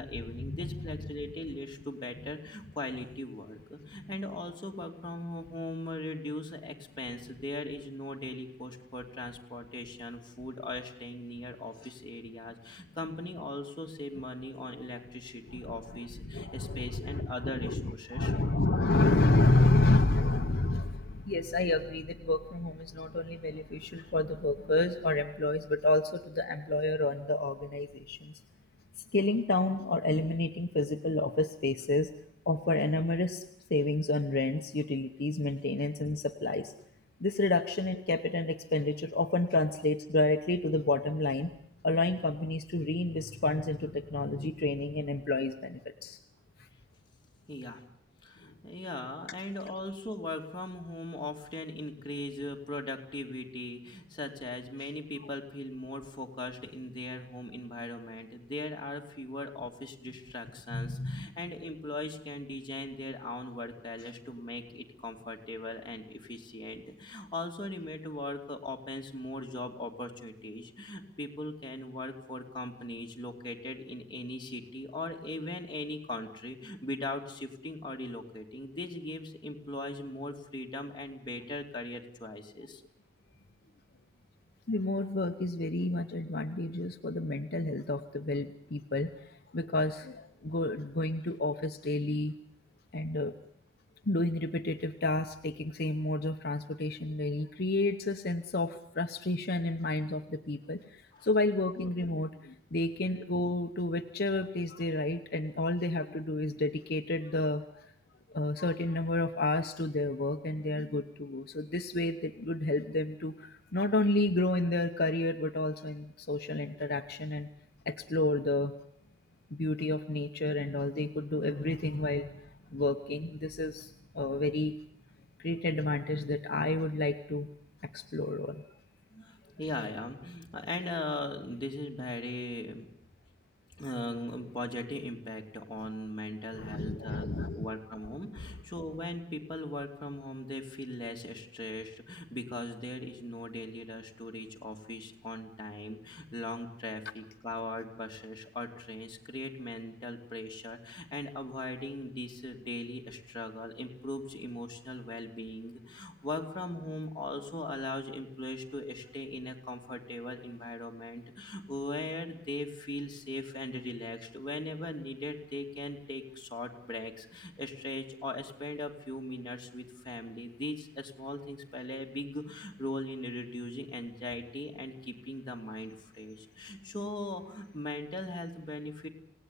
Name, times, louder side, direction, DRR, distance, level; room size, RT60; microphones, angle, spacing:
voice 1, 0.0-18.3 24.0-24.1 47.5-47.8 48.2-82.8 101.1-101.3 129.1-132.9 133.8-179.1, left 2 dB, 25° left, 1 dB, 2.7 m, -39 dB
voice 2, 16.3-28.3 29.1-32.1 32.5-33.4 33.7-36.7 37.2-41.5 41.8-46.2 60.7-61.3 84.7-92.3 92.9-93.3 94.1-107.9 108.3-117.5 117.9-118.7 119.5-124.8 125.4-127.5 127.9-128.6 136.5-137.7, left 2 dB, 55° left, 6 dB, 0.9 m, -30 dB
27.0 x 18.0 x 9.7 m, 0.75 s
head